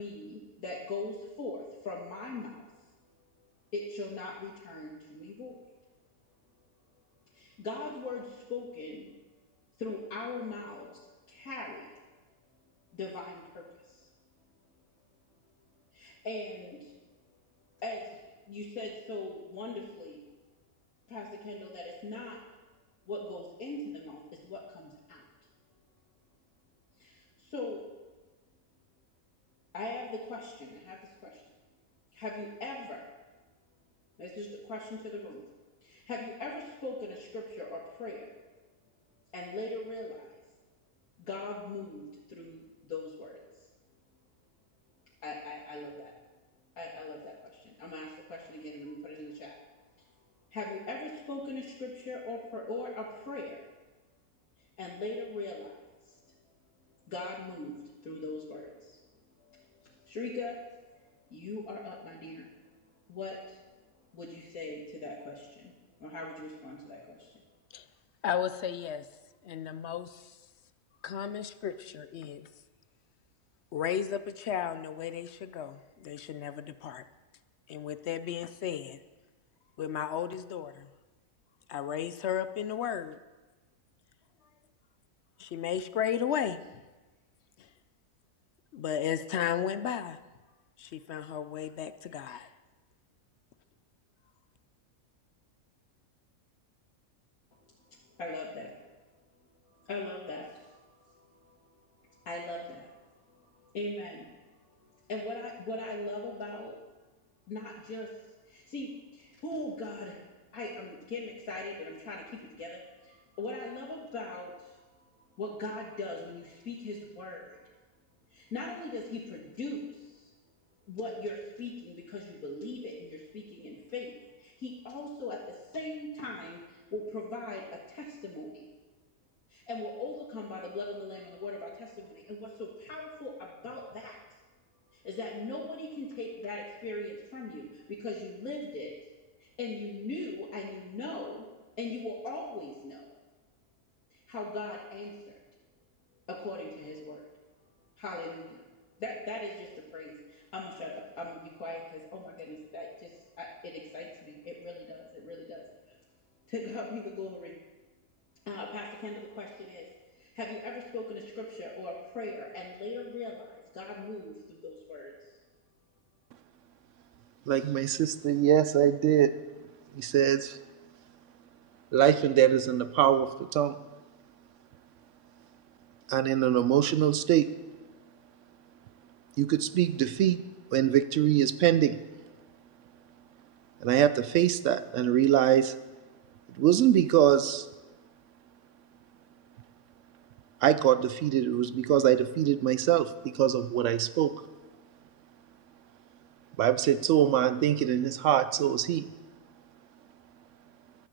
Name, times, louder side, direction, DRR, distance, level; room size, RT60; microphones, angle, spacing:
voice 1, 0.0-2.7 3.7-5.6 7.3-9.1 9.8-12.0 12.9-14.1 15.9-16.9 17.8-18.2 18.5-20.2 21.1-22.4 23.1-25.2 27.0-27.8 29.7-31.4 32.1-33.1 34.2-35.4 35.8-38.3 39.3-40.4 41.2-43.4 45.2-46.1 46.8-49.6 50.0-50.1 50.5-53.6 54.8-55.7 56.0-56.2 57.1-59.0 59.4-60.6 60.9-62.5 63.1-63.6 64.1-65.7 66.0-67.4 97.5-97.7 98.2-98.8 99.7-101.7 102.1-103.0 103.3-104.3 104.8-106.8 107.5-110.2 110.5-114.8 115.4-117.6 118.3-120.3 120.9-128.7 129.5-134.2 134.9-138.9 139.4-141.4 141.8-143.1 144.1-145.3 146.3-147.3 148.0-148.6 149.0-156.0 156.5-157.6 158.5-159.9 160.2-165.4, left 2 dB, 80° left, -4 dB, 2.1 m, -40 dB
voice 2, 68.2-69.0 69.4-70.4 71.0-72.5 73.7-77.0 77.7-79.0 79.8-80.9 81.7-83.2 85.4-86.6 87.6-87.7 88.7-90.2 90.8-92.5, left 9 dB, 60° left, 12 dB, 0.7 m, -34 dB
voice 3, 167.5-169.4 169.9-170.6 171.9-173.8 176.1-177.5 179.4-182.0 183.8-185.7 186.6-187.7 190.6-194.3 196.6-199.0, right 11 dB, 70° right, 14 dB, 0.8 m, -24 dB
12.0 x 8.8 x 7.6 m, 1.2 s
omnidirectional pair, 1.5 m